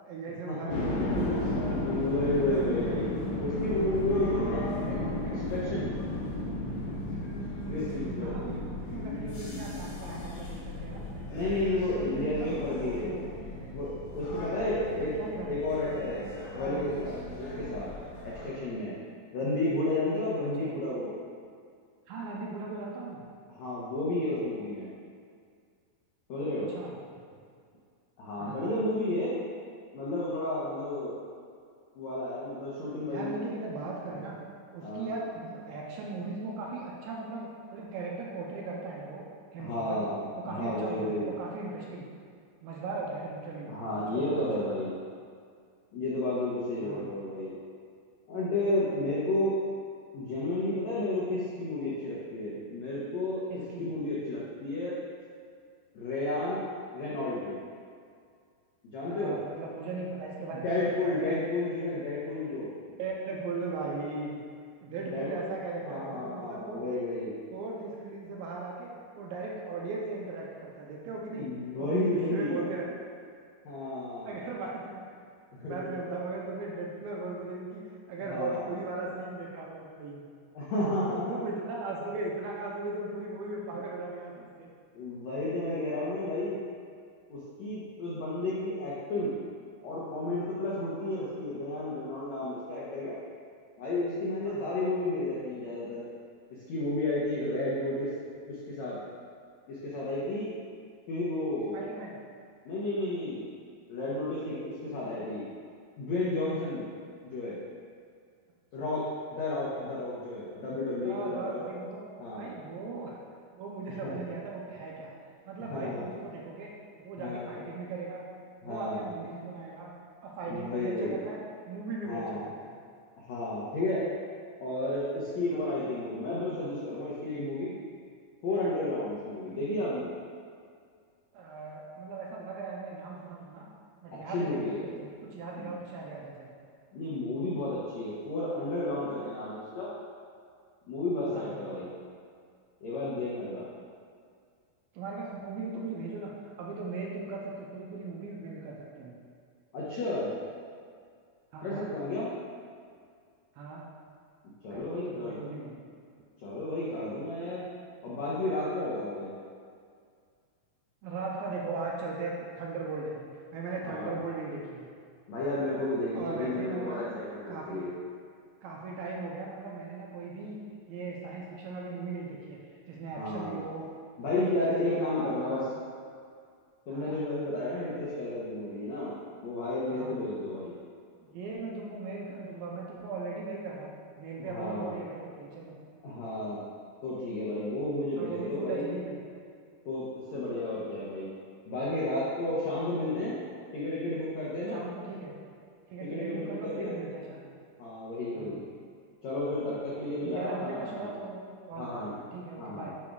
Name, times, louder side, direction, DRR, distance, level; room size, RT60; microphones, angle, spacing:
voice 1, 0.1-1.8 8.2-11.3 11.9-13.8 15.2-15.6 20.6-20.8 22.1-23.3 26.7-27.4 28.4-28.7 33.0-34.4 34.7-40.1 40.4-42.1 42.6-44.4 46.8-47.1 53.5-53.9 59.1-61.4 63.0-64.5 64.8-66.8 67.5-72.9 74.2-75.0 75.6-80.3 81.3-84.7 91.0-91.4 94.4-94.8 101.7-102.2 108.8-109.0 111.0-112.0 112.3-113.2 113.5-115.1 115.5-116.7 117.0-118.3 118.6-119.9 120.2-122.7 125.5-125.7 131.3-133.7 134.0-136.5 141.3-141.7 144.9-146.3 146.6-149.2 151.5-151.9 153.6-153.9 154.7-155.8 161.0-164.9 166.1-167.0 167.5-167.9 168.6-170.6 170.9-172.6 172.9-173.9 174.3-175.6 176.9-177.2 179.9-180.1 181.2-183.9 184.2-185.7 188.2-189.2 192.9-193.0 194.7-195.3 195.9-197.4 198.3-198.6 199.7-199.8 200.2-202.9, right 3 dB, 80° right, -2 dB, 2.2 m, -38 dB
sound 1, 0.7-18.5, left 1 dB, 65° left, 2.0 m, -34 dB
voice 2, 1.8-3.1 3.4-5.0 5.3-5.9 7.7-8.6 11.3-13.3 13.7-15.1 15.5-16.3 16.5-17.9 18.2-19.0 19.3-21.1 23.5-24.9 26.3-26.7 28.2-29.3 29.9-31.2 31.9-33.5 34.1-34.2 34.8-35.1 39.6-41.3 43.7-44.9 45.9-47.5 48.3-49.5 50.1-55.0 55.9-56.6 56.9-57.6 58.8-59.4 60.5-62.7 65.1-65.3 65.8-67.3 71.3-72.7 73.6-74.3 75.5-76.0 78.2-78.7 80.5-81.4 84.9-86.6 87.3-89.3 89.8-93.2 93.8-96.0 96.7-98.1 98.5-99.0 99.7-100.5 101.1-101.8 102.6-103.4 103.9-105.4 106.0-106.9 107.2-107.6 108.7-109.0 109.3-111.7 112.2-112.5 113.9-114.2 115.6-116.0 117.2-117.5 118.6-119.0 120.5-121.2 122.1-122.4 123.3-124.0 124.6-127.7 128.4-130.1 134.3-135.0 135.6-135.7 136.9-139.9 140.9-141.9 142.8-143.7 149.7-150.3 151.6-152.3 154.6-155.4 156.4-157.7 158.0-159.3 163.8-164.2 165.3-167.9 173.1-173.6 174.2-175.6 176.9-179.1 179.4-180.7 184.4-184.9 186.0-186.6 187.0-188.9 189.8-190.0 190.3-191.3 191.7-193.3 193.7-194.8 196.0-197.0 197.8-198.6 199.2-201.1 201.7-202.1 202.6-202.9, left 2 dB, 90° left, -8 dB, 1.5 m, -32 dB
9.1 x 5.0 x 2.4 m, 2.1 s
omnidirectional pair, 4.5 m